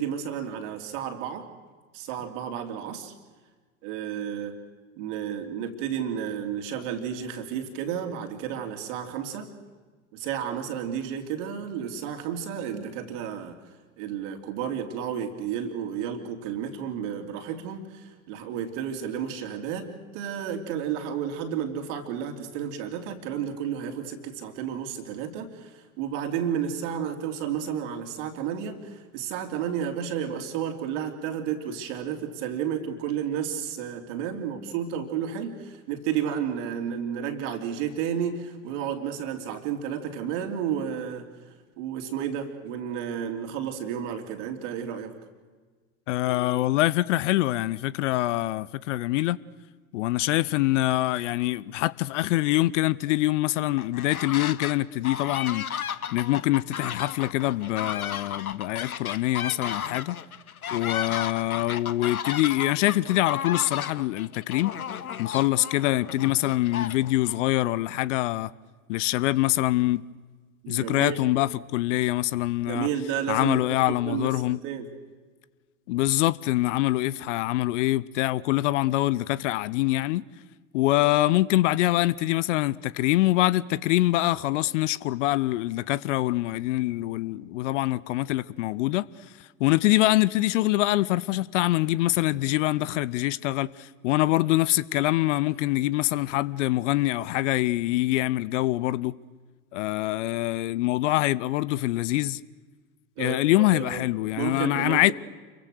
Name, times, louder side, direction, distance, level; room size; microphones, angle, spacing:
voice 1, 0.0-1.4 1.9-3.1 3.8-4.6 5.0-9.5 10.1-13.6 14.0-41.3 41.8-45.1 70.6-71.2 72.7-74.9 92.8-92.9 103.2-104.0 104.4-105.1, right 8 dB, 55° right, 3.2 m, -32 dB
voice 2, 46.1-49.4 49.9-55.7 56.1-60.2 60.7-64.8 65.2-68.5 68.9-70.0 70.7-72.9 73.3-74.6 75.9-80.2 80.7-89.1 89.6-99.1 99.7-102.4 103.2-105.1, left 17 dB, 55° left, 0.8 m, -24 dB
sound 1, 53.8-54.8 55.0-67.4, left 8 dB, 85° left, 0.9 m, -34 dB
28.5 x 23.5 x 6.5 m
figure-of-eight pair, 85°, 43 cm